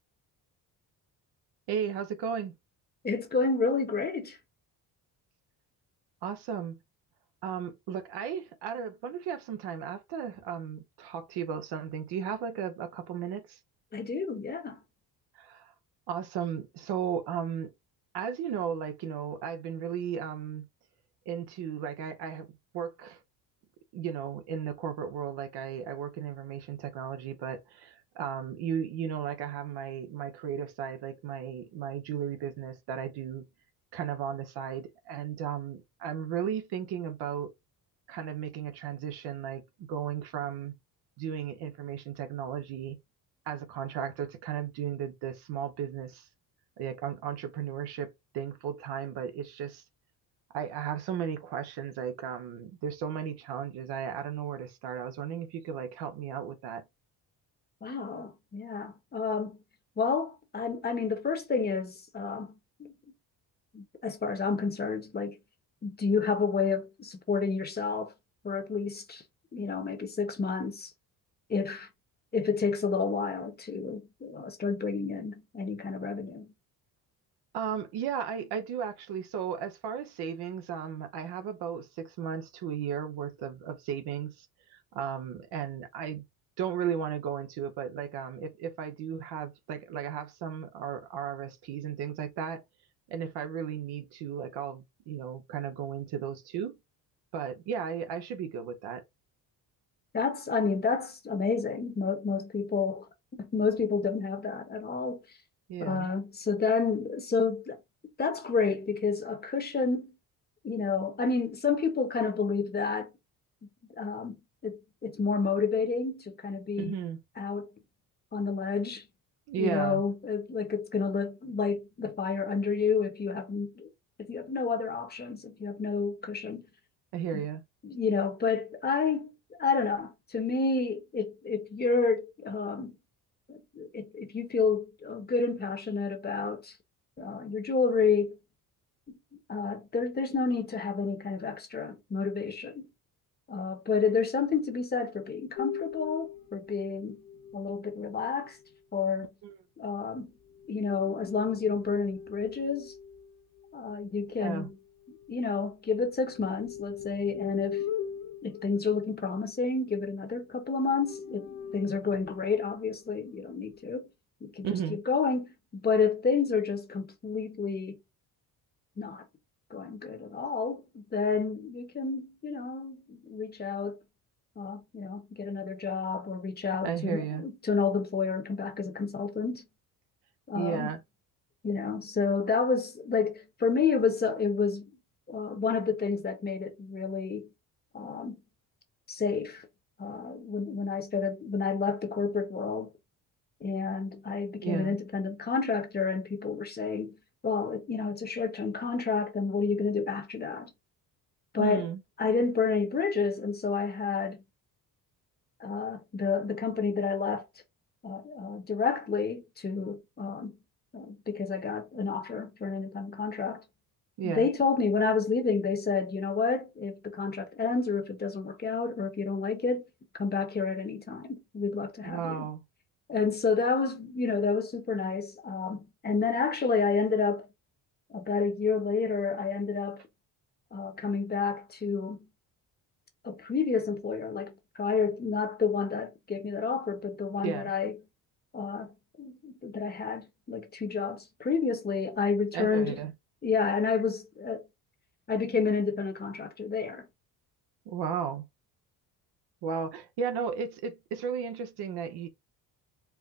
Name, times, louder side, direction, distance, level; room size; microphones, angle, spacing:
voice 1, 1.7-2.5 6.2-6.8 7.4-13.6 15.4-15.7 16.1-17.7 18.1-20.7 21.3-23.2 23.9-33.5 33.9-37.5 38.1-40.7 41.2-43.0 43.5-46.3 46.8-49.8 50.5-56.8 77.5-84.5 84.7-86.2 86.6-92.6 93.1-96.8 97.3-99.0 105.7-106.1 116.8-117.2 119.5-120.0 127.1-127.6 149.4-149.6 154.4-154.7 164.6-165.0 176.8-177.4 180.5-181.0 194.6-195.0 201.6-202.0 214.2-214.5 222.0-222.6 237.4-237.7 242.5-243.1 247.9-248.4 249.6-252.3, right 8 dB, 75° right, 0.9 m, -35 dB
voice 2, 3.0-4.4 13.9-14.8 57.8-59.6 60.0-62.9 63.7-65.4 65.8-68.1 68.4-69.2 69.5-70.9 71.5-71.9 72.3-76.5 100.1-103.1 103.3-105.2 105.8-107.8 108.2-110.1 110.6-113.1 114.0-114.4 114.6-117.0 117.4-117.7 118.3-119.1 119.6-123.9 124.2-126.7 127.3-127.4 127.8-129.3 129.6-133.0 133.5-136.7 137.2-138.4 139.1-139.2 139.5-142.9 143.5-147.2 147.5-148.6 148.9-149.3 149.8-150.3 150.7-152.9 153.7-154.8 155.1-157.8 158.4-164.1 164.4-168.0 169.0-169.3 169.7-174.0 174.6-179.7 180.5-180.9 181.6-184.9 185.3-187.5 187.9-188.4 189.1-189.7 190.0-192.9 193.6-197.2 197.4-200.7 201.5-201.8 202.2-204.4 205.6-207.4 208.0-210.6 210.9-213.6 214.2-219.8 220.2-222.5 223.1-227.5 228.1-230.0 230.7-232.3 233.2-234.5 234.8-237.9 238.5-243.0 243.4-244.6 245.3-247.1, left 5 dB, 25° left, 0.9 m, -30 dB
sound 1, 145.6-148.8 150.4-155.6 156.0-160.4 160.8-162.6 163.4-163.8, left 9 dB, 70° left, 1.0 m, -41 dB
4.6 x 2.0 x 3.6 m
cardioid pair, 135°, 39 cm